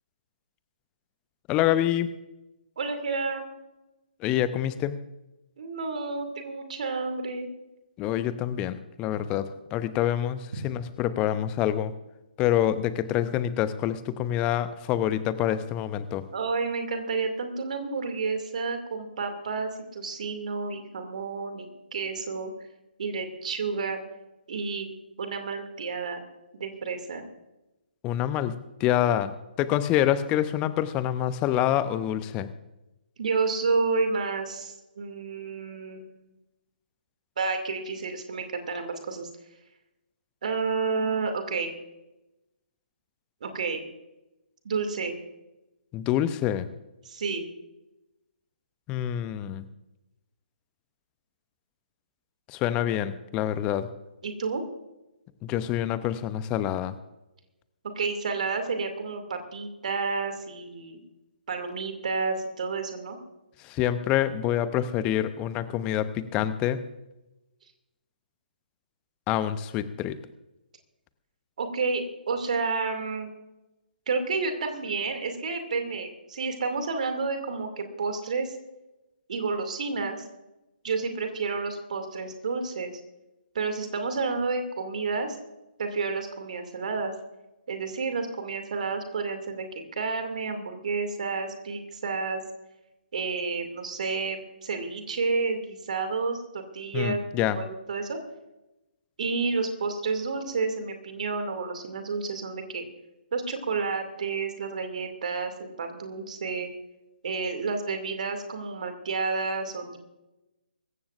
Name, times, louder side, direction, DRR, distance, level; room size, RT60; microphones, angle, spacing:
voice 1, 1.5-2.1 4.2-5.0 8.0-11.9 12.4-16.3 28.0-32.5 45.9-46.7 48.9-49.7 52.5-53.9 55.4-57.0 63.6-66.9 69.3-70.2 96.9-97.6, left 11 dB, 20° left, 14 dB, 0.7 m, -26 dB
voice 2, 2.8-3.5 5.6-7.5 16.3-22.5 23.0-24.0 24.5-24.9 25.2-26.2 26.6-27.2 33.2-36.2 37.4-39.3 40.4-41.7 43.4-43.8 44.6-45.1 47.0-47.4 54.2-54.6 58.0-61.0 61.5-63.2 71.6-73.3 74.1-78.6 79.3-80.2 80.8-83.0 83.5-85.4 85.8-87.1 87.7-89.7 89.9-92.4 93.1-97.2 97.5-98.2 99.2-102.8 103.3-106.7 107.2-110.0, right 4 dB, 50° right, 6 dB, 2.4 m, -30 dB
24.0 x 14.0 x 2.5 m, 0.99 s
figure-of-eight pair, 135°, 5 cm